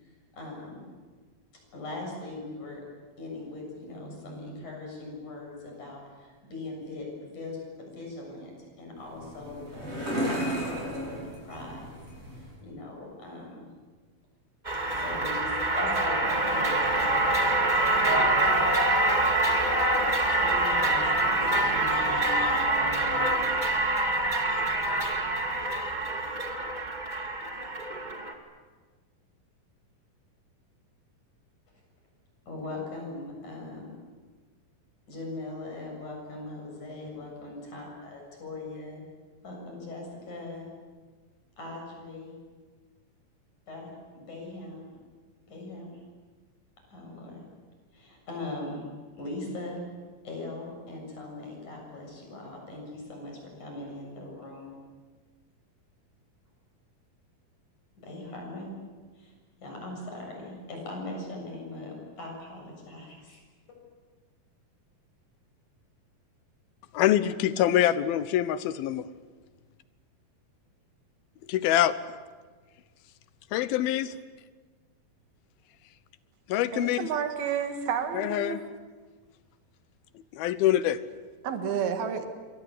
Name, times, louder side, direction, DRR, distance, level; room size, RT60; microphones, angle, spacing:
voice 1, 0.3-0.9 1.5-2.8 3.2-11.9 12.3-13.7 14.9-18.8 20.3-23.5 32.5-33.9 35.1-39.0 39.4-40.7 41.6-42.4 43.7-44.9 45.5-46.0 46.9-47.4 47.9-48.8 49.2-49.8 50.2-54.8 58.0-58.8 59.2-59.3 59.6-63.4, left 2 dB, 55° left, 1 dB, 8.8 m, -40 dB
sound 1, 9.0-12.6, equal, 35° right, 8.7 m, -34 dB
sound 2, 14.6-28.3, right 2 dB, 20° right, 1.5 m, -25 dB
voice 2, 66.9-69.1 71.5-71.9 73.5-74.1 76.5-77.1 78.1-78.6 80.3-81.0, left 12 dB, 85° left, 14 dB, 2.8 m, -25 dB
voice 3, 76.7-78.7 81.4-82.3, right 7 dB, 85° right, 6 dB, 3.9 m, -30 dB
27.5 x 23.5 x 8.4 m, 1.4 s
omnidirectional pair, 4.2 m